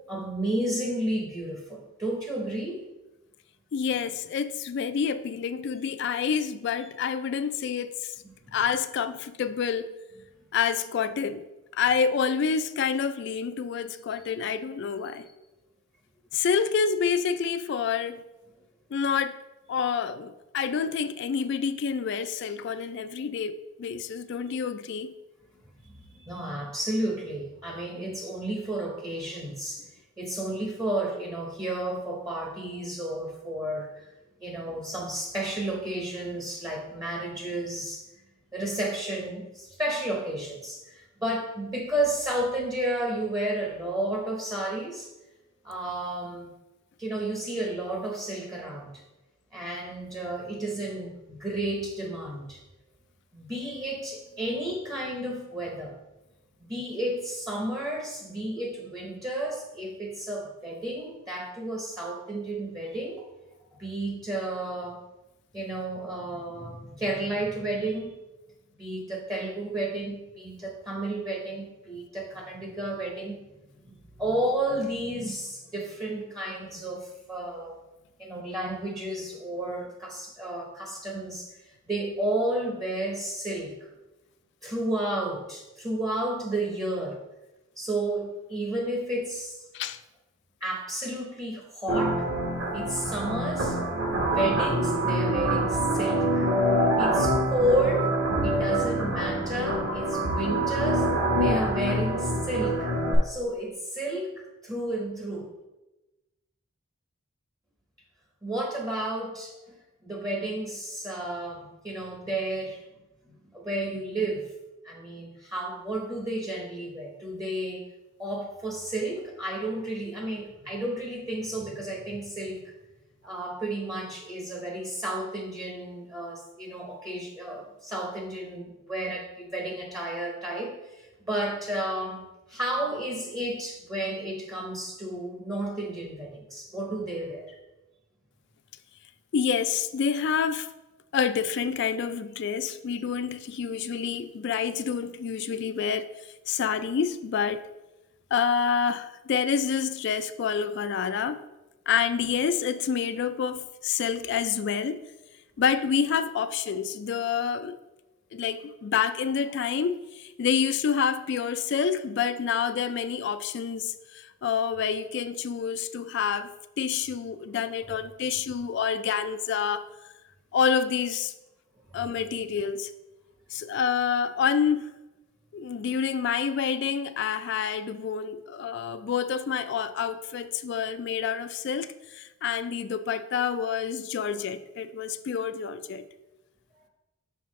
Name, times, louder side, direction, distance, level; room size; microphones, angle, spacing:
voice 1, 0.1-2.9 8.4-8.6 25.8-29.9 30.2-34.1 34.4-38.0 38.5-45.1 45.6-46.5 47.0-49.0 49.5-52.6 53.3-55.9 56.6-63.2 63.7-65.0 65.5-68.1 68.8-73.4 73.8-77.8 78.2-83.9 84.6-87.2 87.8-89.6 90.6-92.3 92.7-93.8 94.2-96.5 97.0-98.1 98.4-101.1 101.3-102.9 103.2-105.5 108.4-109.8 110.0-112.8 113.3-114.5 114.8-117.8 118.2-122.7 123.2-137.6, right 1 dB, 15° right, 0.8 m, -32 dB
voice 2, 3.7-8.2 8.5-9.9 10.5-11.4 11.7-15.3 16.3-18.2 18.9-19.4 19.7-25.1 89.7-90.0 139.3-140.7 141.1-147.6 148.3-151.4 151.9-155.0 155.6-157.8 158.3-166.5 166.8-169.8 170.5-171.3 171.9-172.9 173.5-174.9 175.5-186.0, left 7 dB, 55° left, 0.3 m, -28 dB
sound 1, 91.9-103.2, right 1 dB, 55° right, 1.3 m, -26 dB
6.9 x 5.6 x 3.1 m
head